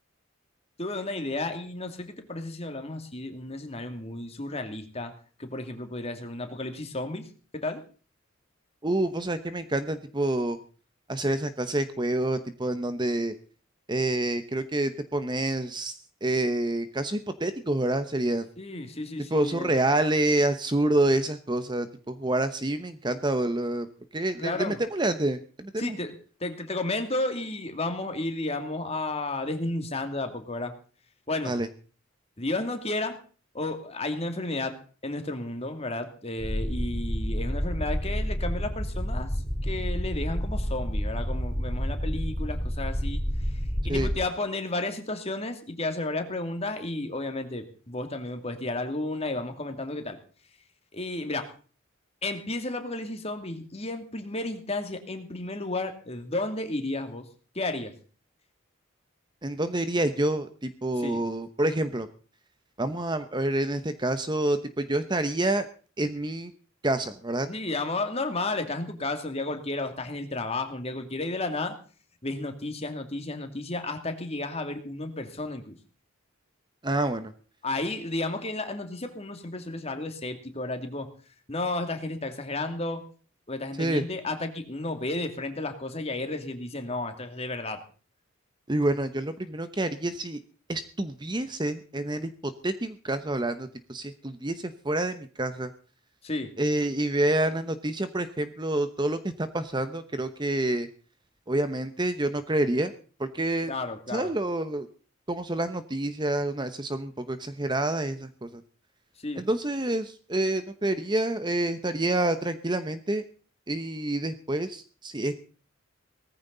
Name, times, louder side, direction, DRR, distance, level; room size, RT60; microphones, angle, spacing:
voice 1, 0.8-5.1 5.4-7.3 7.5-7.8 18.6-19.8 24.4-24.8 25.8-26.1 26.4-30.7 31.3-31.5 32.4-33.2 33.5-34.8 35.0-43.5 43.8-50.2 50.9-51.5 52.2-57.2 57.5-57.9 61.0-61.2 67.5-71.8 72.2-75.8 77.6-81.1 81.5-83.0 83.5-87.8 96.2-96.5 103.7-104.3 109.2-109.4, left 2 dB, 30° left, 6 dB, 2.6 m, -32 dB
voice 2, 8.8-10.6 11.1-13.3 13.9-18.5 19.3-23.9 24.1-26.0 31.4-31.7 43.9-44.1 59.4-62.1 62.8-65.7 66.0-66.5 66.8-67.5 76.8-77.3 83.8-84.0 88.7-90.4 90.7-95.7 96.6-100.9 101.5-102.9 103.2-103.7 104.1-104.9 105.3-108.6 109.4-113.2 113.7-115.3, right 1 dB, 20° right, 11 dB, 0.9 m, -28 dB
sound 1, 36.4-44.1, equal, 15° left, 4.2 m, -29 dB
18.5 x 15.0 x 4.0 m, 0.39 s
head